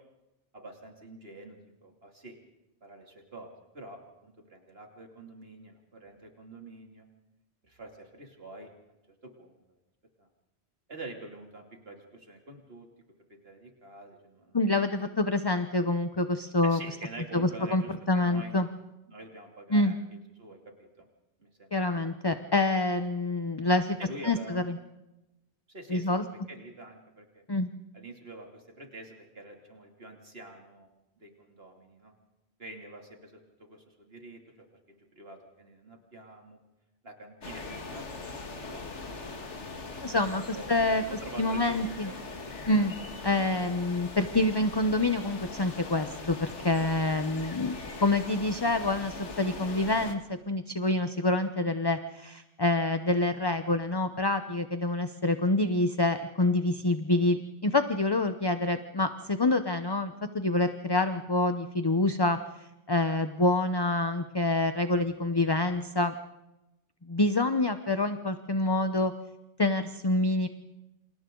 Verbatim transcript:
abbastanza ingenuo, tipo, ah sì, farà le sue cose, però appunto prende l'acqua del condominio, la corrente del condominio, per farsi affari suoi, a un certo punto, aspetta. E da lì poi abbiamo avuto una piccola discussione con tutti, coi proprietari di casa, dicendo Quindi non l'avete fatto presente comunque Eh questo sì, questo che noi appunto comunque questo non è giusto che noi comportamento. noi dobbiamo pagare Mh. anche il suo, hai capito? Mi sembra Chiaramente. Ehm, la E lui situazione è stata ri aveva sì, sì, è stata poi risolta? chiarita anche perché Mh. all'inizio lui aveva queste pretese perché era diciamo il più anziano dei condomini, no, quindi aveva sempre saputo questo suo diritto, cioè il parcheggio privato che noi non abbiamo, la cantina che non abbiamo. Insomma Ehm, queste ha questi trovato il momenti mh, ehm, per chi vive in condominio comunque c'è anche questo, perché, mhmm, come ti dicevo è una sorta di convivenza e quindi ci vogliono sicuramente delle ehm, delle regole, no, pratiche che devono essere condivise e condivisibili. Infatti ti volevo chiedere, ma secondo te, no, il fatto di voler creare un po' di fiducia, ehm, buona, anche regole di convivenza, bisogna però in qualche modo tenersi un mini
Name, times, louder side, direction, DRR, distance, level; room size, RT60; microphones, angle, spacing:
voice 1, 0.5-2.4 2.8-7.0 7.6-8.7 9.2-9.8 10.2-10.3 10.9-12.9 13.3-14.9 15.2-15.3 16.6-18.6 19.1-21.1 21.4-21.7 24.0-24.6 25.7-26.2 26.5-27.4 27.9-30.9 31.2-32.1 32.6-36.6 37.0-38.8 39.2-40.1 40.5-42.3, right 2 dB, 55° right, 2 dB, 3.0 m, -47 dB
voice 2, 14.5-16.8 17.3-17.8 18.1-18.7 19.7-19.9 21.7-24.0 24.2-24.8 25.9-26.2 27.5-27.7 40.0-40.4 40.7-41.0 41.4-42.1 42.7-43.0 43.2-50.2 50.5-62.4 62.9-66.1 67.1-69.1 69.6-70.5, left 2 dB, 25° left, 9 dB, 0.7 m, -27 dB
sound 1, 37.4-50.2, left 3 dB, 80° left, 2.1 m, -41 dB
28.5 x 27.5 x 3.9 m, 0.96 s
omnidirectional pair, 1.2 m